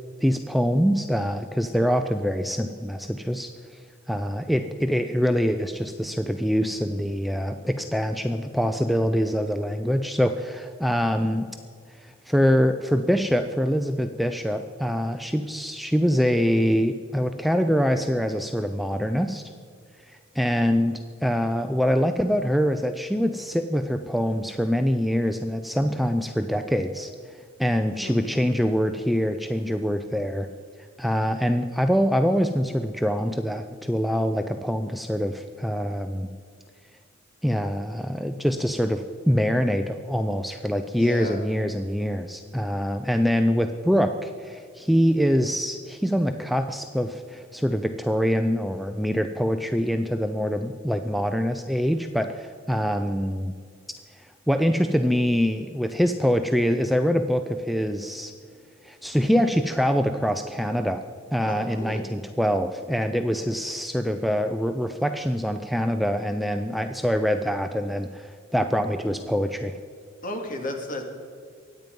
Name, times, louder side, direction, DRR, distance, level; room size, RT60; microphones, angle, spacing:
voice 1, 0.2-3.5 4.1-11.5 12.0-19.4 20.1-30.5 31.0-36.3 37.4-53.5 54.5-58.3 58.8-61.0 61.3-69.8, equal, ahead, 6 dB, 0.5 m, -24 dB
voice 2, 41.0-41.4 61.4-62.1 70.2-71.0, left 1 dB, 40° left, 3 dB, 2.3 m, -33 dB
23.5 x 9.3 x 5.3 m, 2.1 s
head